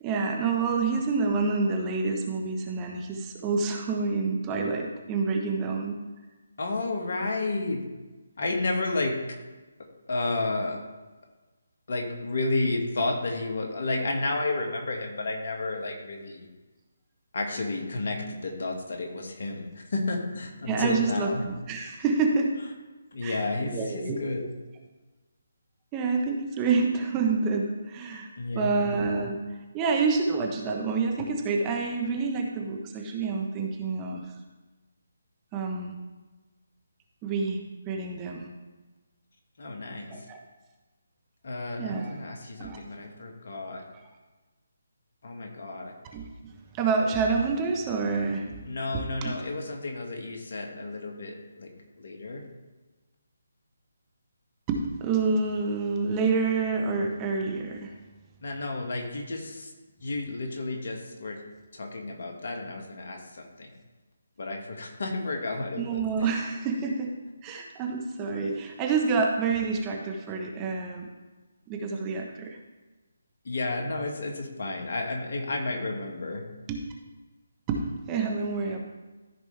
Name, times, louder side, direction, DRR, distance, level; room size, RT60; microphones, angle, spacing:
voice 1, 0.0-6.0 20.7-22.5 23.2-24.5 25.9-29.4 29.7-34.2 35.5-35.9 37.2-37.6 37.9-38.5 40.1-40.4 41.8-42.1 42.6-42.8 46.1-48.6 48.9-49.3 54.7-57.9 65.8-67.1 67.4-71.1 71.7-72.6 76.7-76.8 77.7-78.8, right 4 dB, 20° right, 2 dB, 1.1 m, -28 dB
voice 2, 6.6-7.8 8.4-9.4 10.1-10.8 11.9-16.5 17.3-21.4 23.1-24.4 28.4-28.8 39.6-40.1 41.4-43.9 45.2-45.9 48.6-51.7 52.0-52.4 58.4-59.7 60.0-61.4 61.7-63.7 64.4-66.3 73.4-76.4, left 2 dB, 60° left, 1 dB, 1.9 m, -31 dB
14.0 x 5.1 x 3.4 m, 1.2 s
figure-of-eight pair, 150°, 0 cm